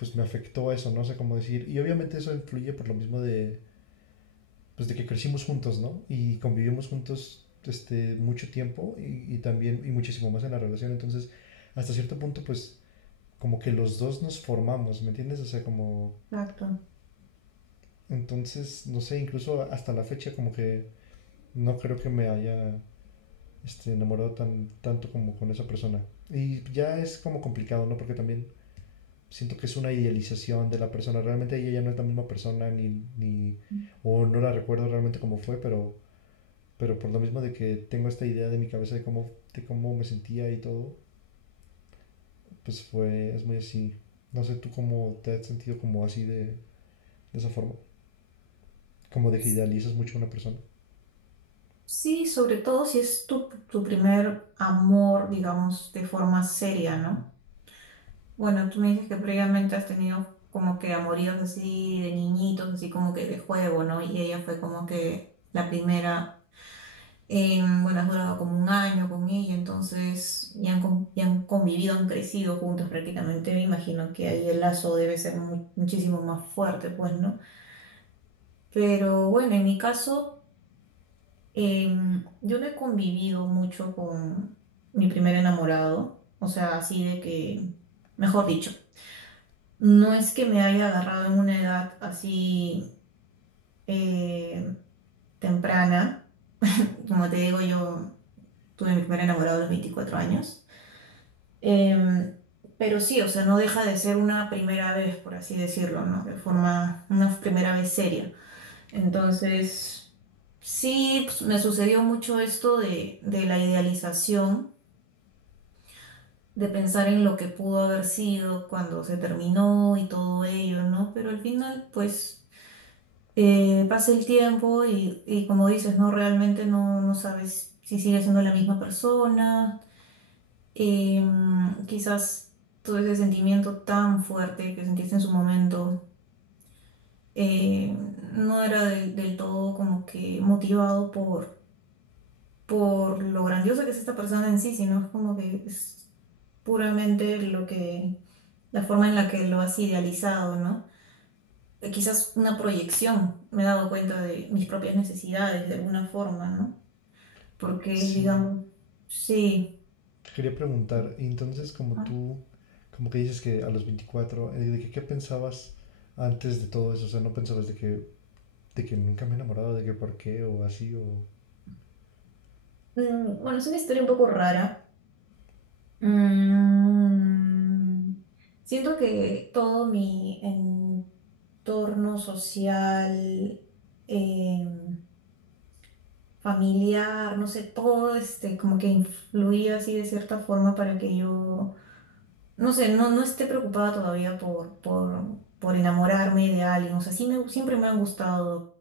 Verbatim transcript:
pues me afectó eso, no sé cómo decir. Y obviamente eso influye por lo mismo de, pues de que crecimos juntos, ¿no? Y convivimos juntos este, mucho tiempo y, y también, y muchísimo más en la relación. Entonces, hasta cierto punto, pues, como que los dos nos formamos, ¿me entiendes? O sea, como... Exacto. Entonces, no sé, incluso hasta la fecha como que no creo que me haya este, enamorado tan, tanto como con esa persona. Y ya es como complicado, ¿no? Porque también siento que es una idealización de la persona. Realmente ella ya no es la misma persona, ni, ni o no la recuerdo realmente cómo fue, pero, pero por lo mismo de que tengo esta idea de mi cabeza de cómo, de cómo me sentía y todo, pues fue, es muy así. No sé, ¿tú cómo te has sentido como así de, de esa forma? Como de que idealizas mucho a una persona. Sí, sobre todo si es tu, tu primer amor, digamos, de forma seria, ¿no? Bueno, tú me dices que previamente has tenido como que amoríos así de niñitos, así como que de juego, ¿no? Y ella fue como que la primera, eh, bueno, has durado como un año con ella, entonces ya han, con- ya han convivido, han crecido juntos prácticamente. Me imagino que ahí el lazo debe ser mu- muchísimo más fuerte, pues, ¿no? Pero bueno, en mi caso, em, yo no he convivido mucho con mi primer enamorado, o sea, así de que, mejor dicho. No es que me haya agarrado en una edad así eh, temprana. Como te digo, yo tuve mi primer enamorado a los veinticuatro años. Em, pero sí, o sea, no deja de ser una primera vez, por así decirlo, ¿no? De forma, una primera vez seria. Entonces, sí, pues, me sucedió mucho esto de, de la idealización, de pensar en lo que pudo haber sido cuando se terminó y todo ello, ¿no? Pero al final, pues, eh, pasa el tiempo y, y como dices, ¿no? Realmente no, no sabes si sigue siendo la misma persona. Em, quizás todo ese sentimiento tan fuerte que sentiste en su momento eh, no era del, del todo como que motivado por, por lo grandioso que es esta persona en sí, sino es como que es puramente lo que, la forma en la que lo has idealizado, ¿no? Eh, Quizás una proyección, me he dado cuenta de mis propias necesidades de alguna forma, ¿no? Porque, Sí. digamos, sí, Te quería preguntar, y entonces como ah, tú, como que dices que a los veinticuatro, eh, ¿de qué, qué pensabas antes de todo eso? O sea, ¿no pensabas de que, de que nunca me he enamorado, de que por qué, o así, o... mm, bueno, es una historia un poco rara. Mm, siento que todo mi entorno social, em, familiar, no sé, todo este, como que influía así de cierta forma para que yo, no sé, no, no esté preocupada todavía por, por, por enamorarme de alguien. O sea, sí me, siempre me han gustado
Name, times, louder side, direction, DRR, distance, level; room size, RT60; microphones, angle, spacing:
voice 1, 0.0-3.6 4.8-7.4 7.6-12.7 13.4-16.1 18.1-20.8 21.5-22.8 23.6-26.0 26.3-28.5 29.3-33.5 34.0-35.9 36.8-39.3 39.5-40.9 42.7-43.9 44.3-46.6 47.3-47.7 49.1-50.6 157.9-158.5 160.2-162.4 163.0-165.7 166.2-168.0 168.8-171.2, left 7 dB, 75° left, 7 dB, 2.6 m, -29 dB
voice 2, 16.3-16.8 33.7-33.8 51.9-53.4 53.7-57.2 57.7-58.0 58.4-60.2 60.5-65.2 65.5-66.2 66.5-78.0 78.7-80.3 81.5-84.5 84.9-86.1 86.4-87.7 88.2-88.7 89.0-89.3 89.8-92.9 93.9-94.7 95.4-96.2 96.6-98.1 98.8-101.1 101.6-102.3 102.8-110.0 110.6-114.7 115.9-116.2 116.6-122.9 123.4-127.6 127.9-129.7 130.8-132.4 132.8-136.0 137.4-141.4 142.7-145.8 146.7-148.1 148.7-150.8 151.8-156.7 157.6-158.6 159.1-159.6 162.0-162.1 173.0-174.7 176.0-178.2 178.7-181.0 181.7-183.5 184.1-185.0 186.4-192.0 192.6-198.6, right 2 dB, 65° right, 0 dB, 2.1 m, -25 dB
7.4 x 7.3 x 6.1 m, 0.42 s
omnidirectional pair, 5.5 m